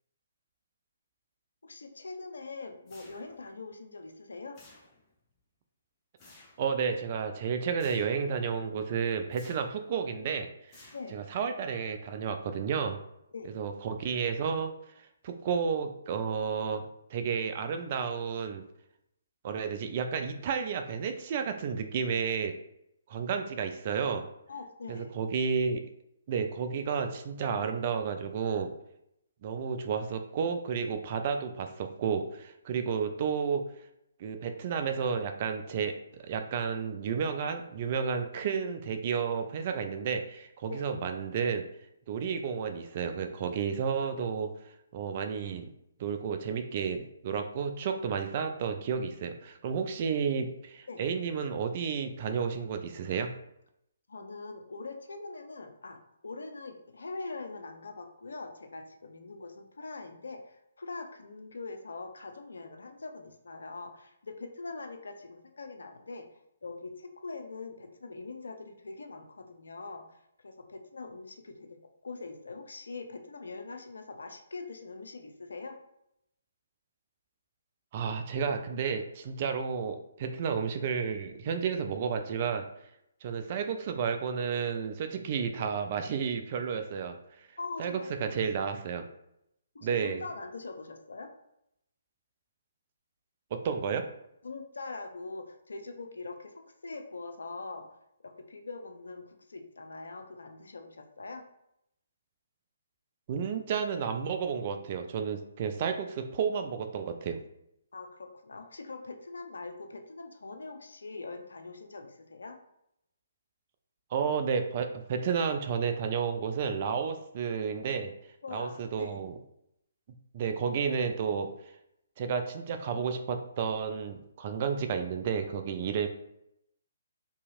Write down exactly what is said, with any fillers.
혹시 최근에 뭐 여행 다녀오신 적 있으세요? 어, 네. 제가 제일 최근에 여행 다녀온 곳은 베트남 푸꾸옥인데, 제가 네, 사월 달에 다녀왔거든요. 네, 그래서 거기에서 푸꾸옥, 어, 되게 아름다운, 뭐라 해야 되지? 약간 이탈리아 베네치아 같은 느낌의 관광지가 있어요. 어, 그래서 네. 거기, 네, 거기가 진짜 아름다워가지고, 너무 좋았었고, 그리고 바다도 봤었고, 그리고 또 그 베트남에서 약간 제 약간 유명한 유명한 큰 대기업 회사가 있는데 거기서 만든 놀이공원이 있어요. 그 거기서도 어 많이 놀고 재밌게 놀았고 추억도 많이 쌓았던 기억이 있어요. 그럼 혹시 네. A님은 어디 다녀오신 곳 있으세요? 저는 올해 최근에는, 아, 올해는 해외여행은 안 가봤고요. 제가 지금 있는 곳은 프라하인데, 프라하 근교에서 가족여행을 한 적은 있어요. 근데 베트남 하니까 지금 생각이 나는데, 여기 체코에는 베트남 이민자들이 되게 많거든요. 그래서 베트남 음식이 되게 곳곳에 있어요. 혹시 베트남 여행하시면서 맛있게 드신 음식 있으세요? 아, 제가 근데 진짜로 베트남 음식을 현지에서 먹어봤지만 저는 쌀국수 말고는 솔직히 다 맛이 별로였어요. 어, 쌀국수가 정말요? 제일 나았어요. 혹시 네. 분짜는 안 드셔보셨어요? 어떤 거요? 분짜라고 돼지고기 이렇게 석쇠에 구워서 이렇게 비벼 먹는 국수 있잖아요. 그거 안 드셔보셨어요? 분짜는 안 먹어본 것 같아요. 저는 그냥 쌀국수 포만 먹었던 것 같아요. 아, 그렇구나. 혹시 그럼 베트남 말고 베트남 전에 혹시 여행 다녀오신 적 있으세요? 어, 네. 바- 베트남 전에 다녀온 곳은 라오스인데, 와, 네. 라오스도, 네, 거기는 또 제가 진짜 가보고 싶었던 관광지가 있는데, 거기 이름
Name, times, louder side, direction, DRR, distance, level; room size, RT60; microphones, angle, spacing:
voice 1, 1.6-4.6 10.9-11.2 13.3-13.5 24.5-25.1 40.7-40.9 50.9-51.0 54.1-66.3 66.6-71.8 72.0-75.8 87.6-88.4 89.7-91.3 94.4-98.0 98.2-101.5 107.9-112.6 118.4-119.2, left 3 dB, 70° left, 5 dB, 0.4 m, -43 dB
sound 1, 2.9-3.5 4.5-5.2 6.2-6.7 7.8-8.3 9.3-9.8 10.7-11.4, left 2 dB, 25° left, 0.6 m, -56 dB
voice 2, 6.6-10.8 11.1-13.0 13.5-14.7 15.2-16.8 17.1-18.6 19.4-22.5 23.1-24.3 24.9-25.8 26.3-28.7 29.4-33.6 34.2-41.6 42.1-44.5 44.9-45.7 46.0-53.3 77.9-82.6 83.2-87.2 87.8-89.1 89.8-90.2 93.5-94.0 103.3-107.4 114.1-118.1 118.5-119.3 120.3-121.5 122.2-126.1, right 6 dB, 40° right, 6 dB, 0.3 m, -31 dB
2.8 x 2.7 x 2.4 m, 0.79 s
figure-of-eight pair, 135°, 0 cm